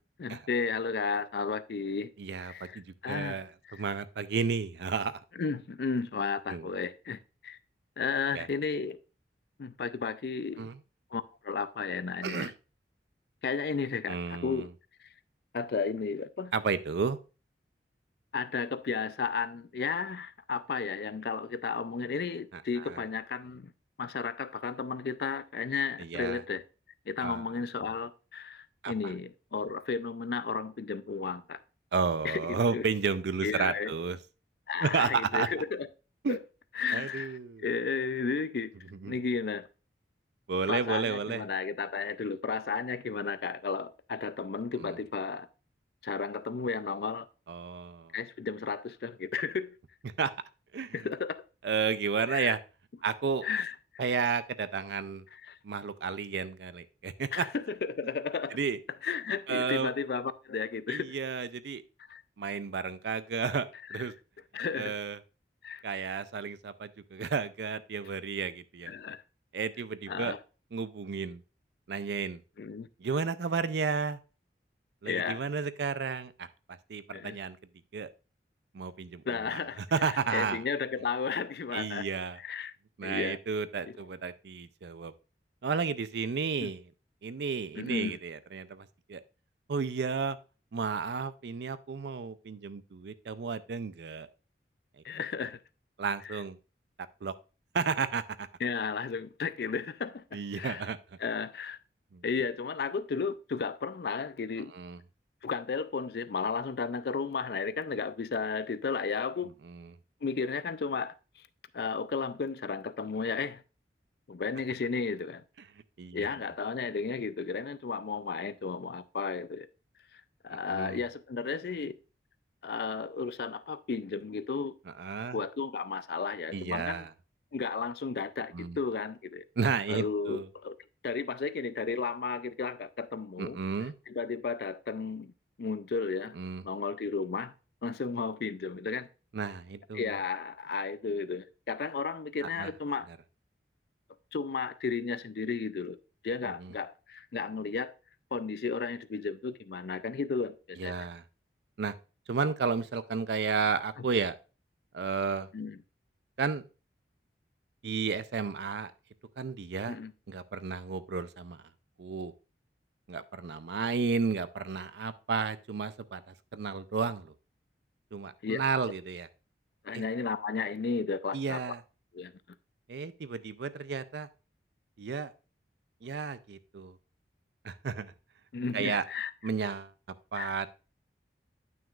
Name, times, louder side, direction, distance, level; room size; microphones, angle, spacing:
voice 1, 0.2-2.1 2.4-3.4 5.4-7.2 7.4-7.6 8.0-9.0 9.6-10.7 11.1-12.5 13.4-14.7 15.5-16.5 18.3-23.7 24.0-26.6 27.1-31.6 32.2-32.8 33.4-33.9 34.7-35.9 36.3-36.4 36.8-38.7 39.1-39.7 40.7-45.5 46.0-47.3 48.1-49.7 50.9-51.4 52.3-52.6 53.4-53.7 55.5-55.6 57.3-58.6 59.0-61.2 62.1-62.2 64.5-64.9 65.6-65.8 68.9-69.2 70.1-70.4 72.6-72.9 75.0-75.4 77.1-77.4 79.3-79.8 80.3-82.1 82.4-82.7 83.0-83.4 86.6-86.7 87.8-88.2 95.0-95.6 96.2-96.4 98.6-100.8 101.2-101.8 102.2-104.7 105.4-109.5 110.2-111.1 111.7-113.6 114.3-115.4 116.1-119.7 120.4-121.9 122.6-124.7 125.3-127.0 127.5-129.4 129.9-130.8 131.0-133.6 134.1-135.3 135.6-136.3 136.6-137.5 137.8-139.1 139.9-143.1 144.3-146.0 146.2-147.9 148.3-150.9 154.0-154.1 155.5-155.8 159.9-160.1 168.4-168.6 169.8-171.6 172.1-172.3 178.5-179.3 180.4-180.5, left 5 dB, 60° left, 0.4 m, -33 dB
voice 2, 2.2-5.2 6.5-6.7 8.3-8.5 10.6-10.8 12.2-12.5 14.1-14.7 16.5-17.2 22.5-23.0 26.0-26.4 27.2-27.4 28.8-29.1 31.9-34.2 34.8-35.5 36.2-36.4 36.9-37.7 38.9-39.2 40.5-41.5 44.8-45.0 47.5-48.1 50.2-50.3 50.7-51.1 51.6-52.6 53.0-53.5 54.0-55.2 55.6-57.5 58.5-58.8 59.5-59.9 60.9-61.8 62.4-64.1 64.8-65.2 65.8-68.9 69.5-70.3 70.7-71.4 71.9-72.4 73.0-74.2 75.0-76.5 76.9-77.6 77.9-78.1 78.7-80.6 81.7-82.4 83.0-85.1 85.6-86.9 87.2-89.2 89.7-90.4 90.7-94.3 95.4-95.5 96.0-96.6 97.2-97.3 97.7-98.5 100.3-101.0 102.1-102.2 104.7-105.0 109.6-109.9 116.0-116.3 120.5-121.0 124.9-125.4 126.5-127.1 128.5-128.8 129.6-130.5 133.4-133.9 136.3-136.6 139.3-140.1 142.4-142.7 143.1-143.2 146.4-146.7 150.8-151.2 151.8-151.9 152.3-154.3 154.9-155.5 156.4-156.6 157.8-158.9 159.4-160.0 160.3-161.6 162.0-162.3 163.1-167.3 168.1-169.3 169.9-170.0 171.3-171.8 172.9-174.3 175.0-175.3 176.0-177.0 177.6-178.1 178.7-179.0 179.4-179.9 180.3-180.7, right 5 dB, 75° right, 0.4 m, -32 dB
9.4 x 5.9 x 2.4 m
head